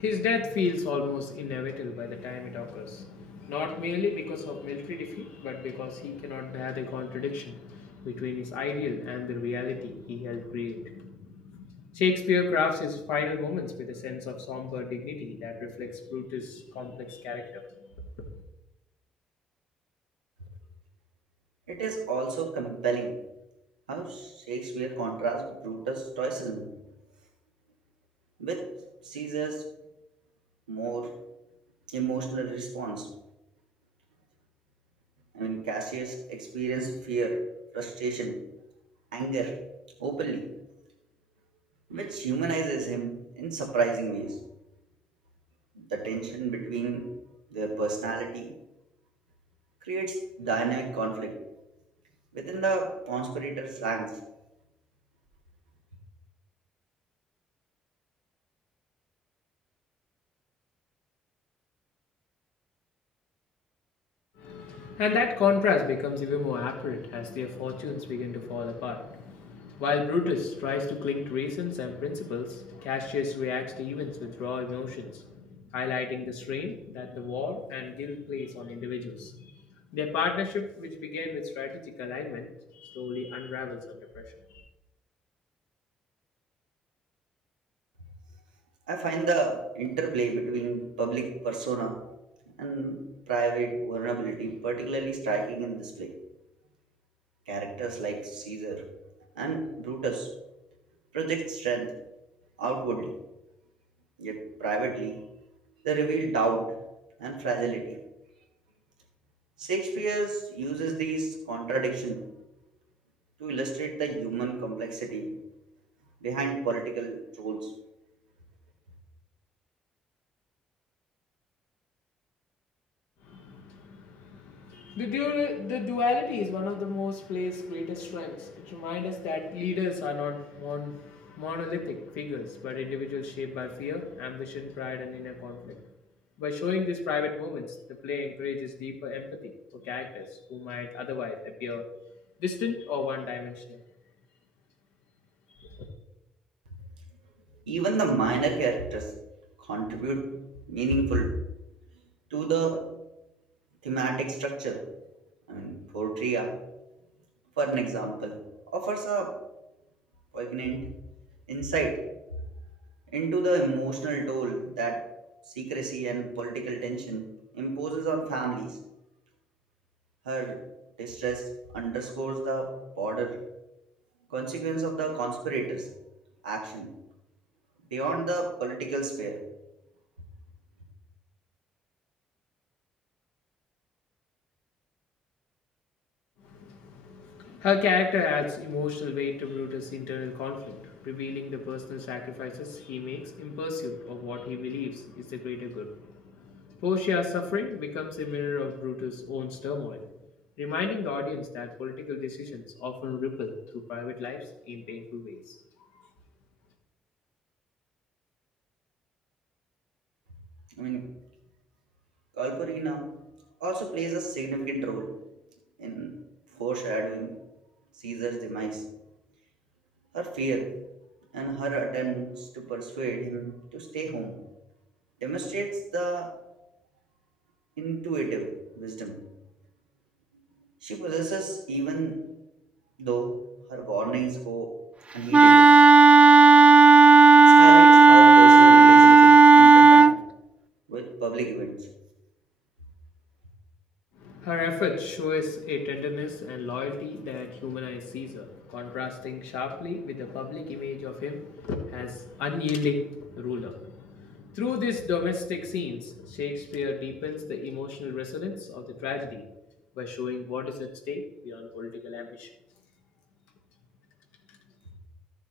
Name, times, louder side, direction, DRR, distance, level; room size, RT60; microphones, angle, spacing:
voice 1, 0.0-17.6 64.4-79.5 79.9-84.2 84.5-84.6 123.2-135.8 136.4-141.8 142.4-143.8 145.6-145.9 186.5-200.0 200.6-205.6 244.2-259.5 259.9-262.5, left 5 dB, 75° left, 2 dB, 1.7 m, -32 dB
voice 2, 21.7-23.2 23.9-26.7 28.4-28.6 29.0-29.6 30.7-31.1 31.9-33.1 35.3-37.4 37.7-38.4 39.1-39.5 40.0-40.5 41.9-44.4 45.7-47.1 47.5-48.5 49.8-51.3 52.3-54.1 88.9-92.0 92.6-96.1 97.5-98.8 99.3-100.3 101.1-101.9 102.6-103.1 104.2-105.2 105.8-106.8 107.2-108.0 109.6-112.3 113.4-115.3 116.2-117.7 147.7-149.1 149.6-150.4 150.7-151.3 152.3-152.8 153.8-154.8 155.5-156.5 157.6-158.4 158.7-159.3 160.3-160.9 161.5-162.0 163.1-165.0 165.5-167.2 167.5-168.8 170.2-170.6 171.0-173.4 174.3-175.9 176.4-176.9 177.9-179.4 210.8-211.0 212.4-213.1 213.6-215.1 215.8-216.1 216.5-217.4 218.0-218.8 220.1-220.7 221.3-224.4 225.2-226.3 227.8-229.2 230.8-232.2 233.0-233.4 233.7-234.7 235.1-235.6 237.4-240.2 240.9-241.8, right 4 dB, 85° right, 0 dB, 1.6 m, -30 dB
Wind instrument woodwind instrument, 235.3-240.2, right 4 dB, 30° right, 0.4 m, -12 dB
14.0 x 6.7 x 3.2 m, 0.94 s
hypercardioid pair, 45°, 4 cm